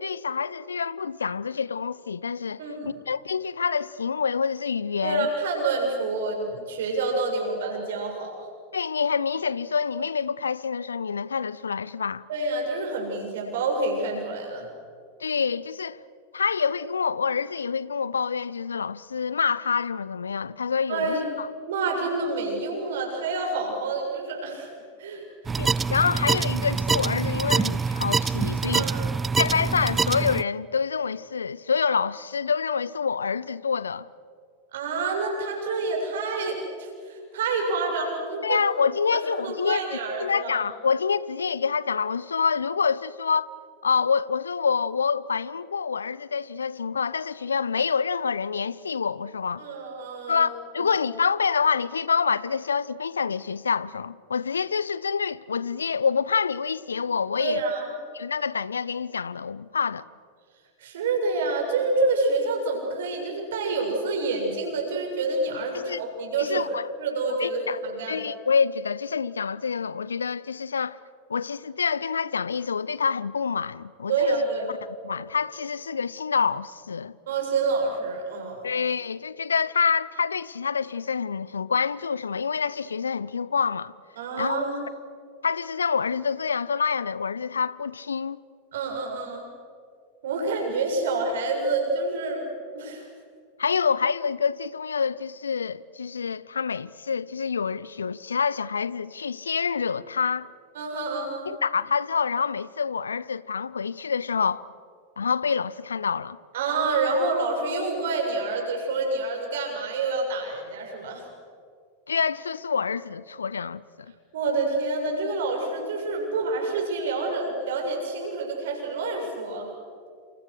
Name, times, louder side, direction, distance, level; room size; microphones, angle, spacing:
voice 1, 0.0-2.7 3.1-5.3 8.7-12.2 15.2-16.0 16.3-21.5 25.6-28.9 29.4-34.1 38.4-43.5 43.8-49.7 50.3-57.6 58.1-60.0 65.7-66.0 66.4-66.8 67.4-67.8 68.1-71.0 71.3-74.4 75.0-77.1 78.6-83.9 84.4-84.7 85.4-88.4 93.6-100.5 101.5-104.7 105.2-106.4 112.1-113.8, left 6 dB, 70° left, 0.7 m, -27 dB
voice 2, 2.6-2.9 5.0-8.5 12.3-14.7 20.9-21.3 21.7-24.7 25.0-25.7 28.7-29.2 34.7-38.6 39.4-40.6 49.6-50.5 50.8-50.9 57.4-57.9 60.8-68.2 74.1-74.8 77.3-78.6 84.2-84.8 88.7-89.4 90.2-93.0 100.7-101.5 106.5-111.2 114.3-119.7, right 3 dB, 60° right, 7.4 m, -28 dB
Failing Hard Drive, 25.5-30.4, right 5 dB, 15° right, 0.6 m, -25 dB
29.0 x 29.0 x 6.6 m
figure-of-eight pair, 90°, 0 cm